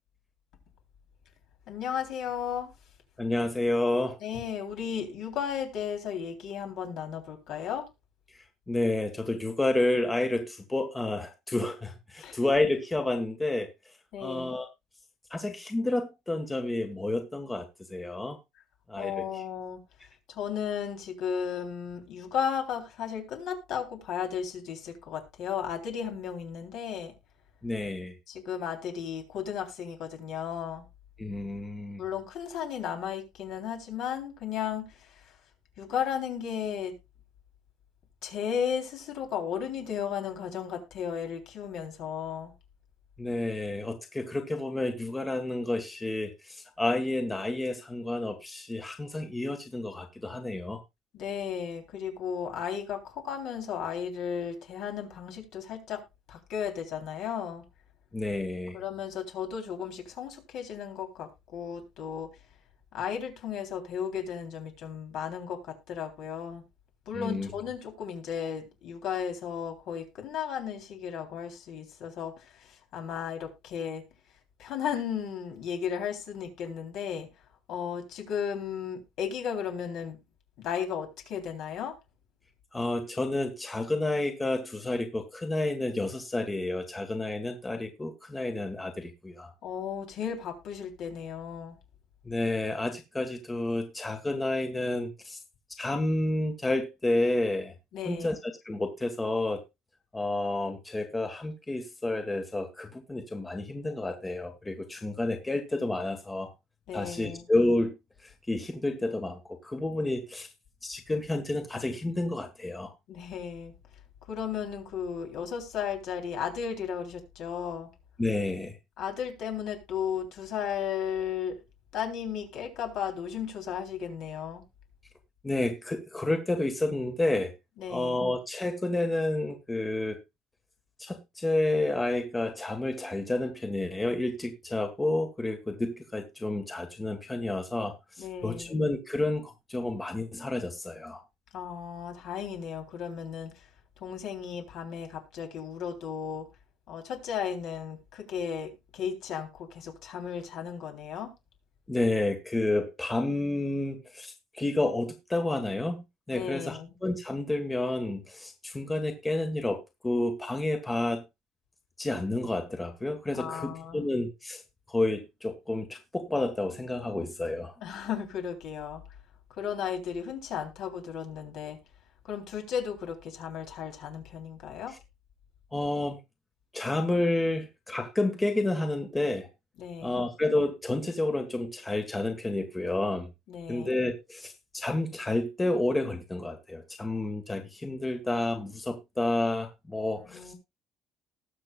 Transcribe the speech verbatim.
안녕하세요. 안녕하세요. 네, 우리 육아에 대해서 얘기 한번 나눠볼까요? 네, 저도 육아를 아이를 두 번, 아, 두, 두 아이를 키워봤는데, 어, 네. 가장 힘들었던 점이 뭐였던 것 같으세요? 아이를 키, 어, 저는 지금 육아가 사실 끝났다고 봐야 될 수도 있을 것 같아요. 아들이 한 명 있는데, 네, 지금 아들이 고등학생이거든요. 음, 물론 큰 산이 남아있기는 하지만, 그냥 육아라는 게 제 스스로가 어른이 되어가는 과정 같아요. 애를 키우면서. 네, 어떻게 그렇게 보면 육아라는 것이 아이의 나이에 상관없이 항상 이어지는 것 같기도 하네요. 네, 그리고 아이가 커가면서 아이를 대하는 방식도 살짝 바뀌어야 되잖아요. 네, 그러면서 저도 조금씩 성숙해지는 것 같고, 또 아이를 통해서 배우게 되는 점이 좀 많은 것 같더라고요. 물론 음, 저는 조금 이제 육아에서 거의 끝나가는 시기라고 할 수 있어서 아마 이렇게 편한 얘기를 할 수는 있겠는데, 어, 지금 아기가 그러면은 나이가 어떻게 되나요? 어, 저는 작은 아이가 두 살이고 큰 아이는 여섯 살이에요. 작은 아이는 딸이고 큰 아이는 아들이고요. 어, 제일 바쁘실 때네요. 네, 아직까지도 작은 아이는 잠 잘 때 혼자 네. 자지를 못해서 어, 제가 함께 있어야 돼서 그 부분이 좀 많이 힘든 것 같아요. 그리고 중간에 깰 때도 많아서 다시 네. 재우기 힘들 때도 많고 그 부분이 지금 현재는 가장 힘든 것 같아요. 네. 그러면은 그 여섯 살짜리 아들이라고 그러셨죠? 네. 아들 때문에 또 두 살 따님이 깰까 봐 노심초사 하시겠네요. 네, 그, 그럴 때도 있었는데, 네. 어, 최근에는 그, 첫째 아이가 잠을 잘 자는 편이에요. 일찍 자고, 그리고 늦게까지 좀 자주는 편이어서, 네. 요즘은 그런 걱정은 많이 사라졌어요. 아, 다행이네요. 그러면은 동생이 밤에 갑자기 울어도 어, 첫째 아이는 크게 개의치 않고 계속 잠을 자는 거네요. 네, 그, 밤, 귀가 어둡다고 하나요? 네, 그래서 한 네. 번 잠들면 중간에 깨는 일 없고, 방해받지 않는 것 같더라고요. 그래서 그 아, 부분은 거의 조금 축복받았다고 생각하고 있어요. 그러게요. 그런 아이들이 흔치 않다고 들었는데, 그럼 둘째도 그렇게 잠을 잘 자는 편인가요? 어, 잠을 가끔 깨기는 하는데, 네. 어, 그래도 전체적으로는 좀 잘 자는 편이고요. 근데 네. 잠 잘 때 오래 걸리는 것 같아요. 잠 자기 힘들다, 무섭다, 뭐, 음,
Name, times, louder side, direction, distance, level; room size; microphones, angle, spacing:
voice 1, 1.7-2.7 4.2-7.9 12.2-12.4 14.1-14.6 19.0-19.8 20.3-27.1 28.3-30.8 32.0-35.4 35.8-36.9 38.2-42.5 51.1-56.0 56.3-57.6 58.7-62.3 62.9-66.6 67.1-74.0 74.6-77.3 77.7-80.2 80.6-82.0 89.6-91.8 97.9-98.3 106.9-107.4 113.1-113.7 114.3-117.9 119.0-121.6 121.9-124.6 127.8-128.2 138.2-138.8 141.5-143.7 144.0-146.5 146.9-151.3 156.3-157.0 163.4-164.1 167.8-169.0 169.5-171.8 172.2-175.0 179.8-180.2 183.5-183.9 190.2-190.5, left 8 dB, 65° left, 3.4 m, -35 dB
voice 2, 3.2-4.2 8.7-13.7 14.2-14.7 15.3-18.4 18.9-19.2 27.6-28.1 31.2-32.0 43.2-50.8 58.1-58.8 67.1-67.5 82.7-89.5 92.2-95.4 95.8-97.7 98.0-99.6 100.1-106.5 106.9-107.9 108.2-110.5 110.8-112.9 118.2-118.8 125.4-127.5 127.9-130.2 131.0-141.2 151.9-161.2 162.0-164.6 164.9-167.7 175.7-176.2 176.7-179.5 180.0-183.3 183.7-190.5, left 2 dB, 10° left, 1.5 m, -30 dB
19.5 x 6.7 x 2.4 m
cardioid pair, 140°, 0 cm